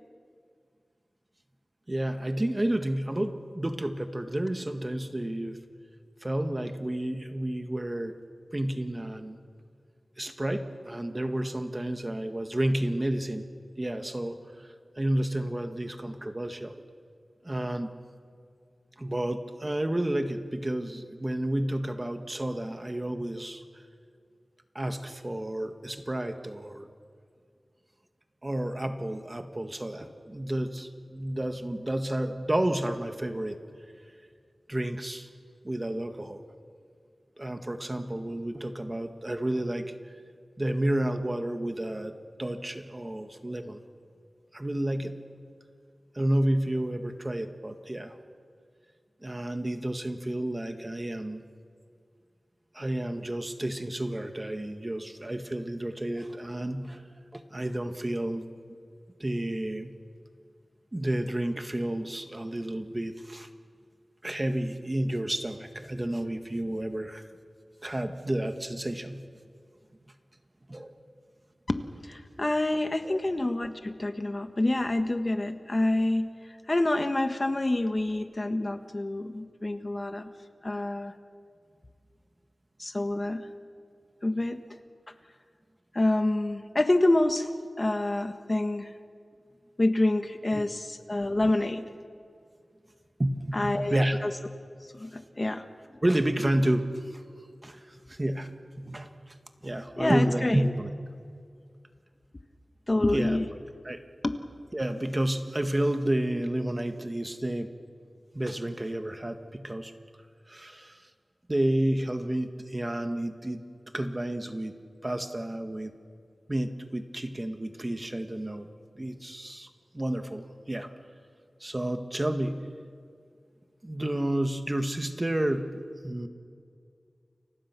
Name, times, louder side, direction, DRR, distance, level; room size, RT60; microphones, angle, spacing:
voice 1, 1.9-5.6 6.2-8.2 8.5-9.4 10.2-13.5 13.8-14.7 15.0-16.8 17.4-17.9 19.0-23.6 24.8-26.9 28.4-33.6 34.7-35.3 35.6-36.4 37.4-40.0 40.6-43.8 44.5-45.1 46.1-48.2 49.2-51.4 52.7-57.0 57.3-58.4 59.2-59.9 60.9-63.5 64.2-67.2 67.8-69.3 70.7-70.9 73.0-73.2 93.2-94.2 96.0-97.2 97.6-99.3 99.6-100.9 103.1-103.4 103.8-104.0 104.7-107.7 108.3-109.9 110.5-111.1 111.5-113.6 113.9-114.7 115.0-115.9 116.5-118.7 119.0-119.7 119.9-120.9 121.6-122.7 123.8-126.3, right 1 dB, 25° right, 6 dB, 1.8 m, -30 dB
voice 2, 71.7-76.3 76.7-80.3 80.6-81.1 82.8-83.5 84.2-84.6 85.9-87.5 87.8-88.9 89.8-91.8 93.5-93.9 94.2-94.3 94.9-95.6 95.9-96.0 100.0-100.6 102.9-103.5 104.2-104.3, left 2 dB, 35° left, 7 dB, 1.5 m, -27 dB
30.0 x 24.5 x 6.1 m, 2.2 s
wide cardioid pair, 65°, 0 cm